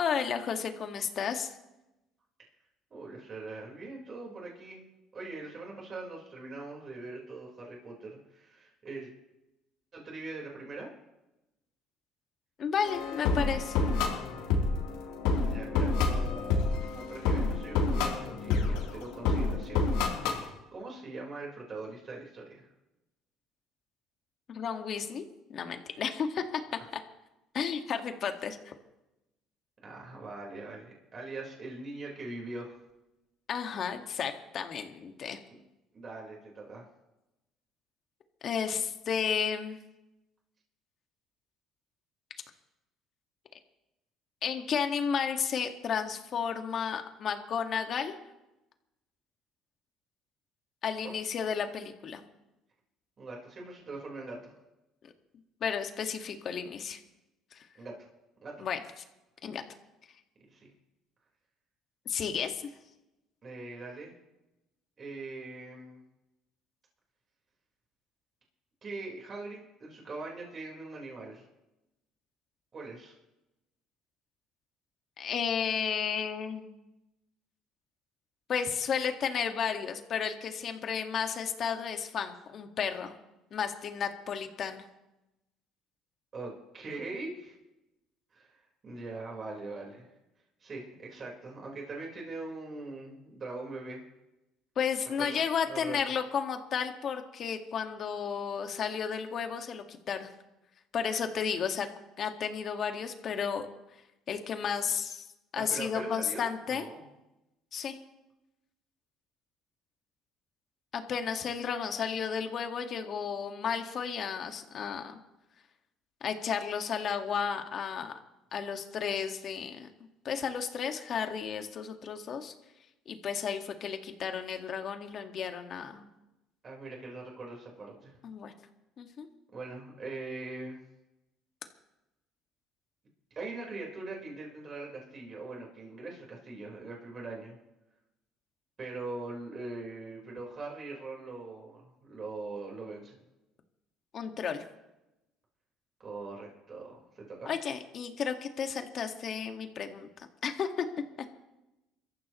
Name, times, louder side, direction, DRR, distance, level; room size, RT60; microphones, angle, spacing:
voice 1, 0.0-1.5 12.6-13.8 24.5-25.2 25.5-26.6 27.5-28.7 33.5-35.4 38.4-39.8 44.4-48.1 50.8-52.2 55.6-57.0 57.5-57.6 58.6-58.8 59.4-59.6 62.1-62.6 75.2-76.7 78.5-83.1 83.5-84.8 94.8-100.3 100.9-101.9 102.2-103.7 104.3-105.3 105.5-106.9 107.7-108.0 110.9-115.1 116.2-118.1 118.5-119.9 120.3-122.5 123.1-126.1 128.2-128.5 129.0-129.3 144.1-144.7 147.5-150.9, left 7 dB, 50° left, 5 dB, 1.8 m, -33 dB
voice 2, 2.9-4.8 5.1-9.1 9.9-10.9 15.5-16.6 16.9-19.9 20.7-22.6 26.8-26.9 29.8-32.8 35.9-36.9 51.0-51.1 53.2-54.5 57.7-58.0 58.4-58.6 60.5-60.7 63.4-64.1 65.0-66.0 68.8-71.5 72.7-73.2 86.3-87.6 88.3-88.6 88.8-90.1 90.6-94.0 95.2-95.4 95.7-96.0 105.5-107.1 126.6-128.2 129.5-130.8 133.4-137.6 138.8-143.1 146.0-147.5, right 3 dB, 40° right, -2 dB, 4.4 m, -42 dB
sound 1, 12.9-20.4, left 4 dB, 85° left, 3.4 m, -29 dB
23.5 x 14.5 x 3.1 m, 0.97 s
supercardioid pair, 80°, 0 cm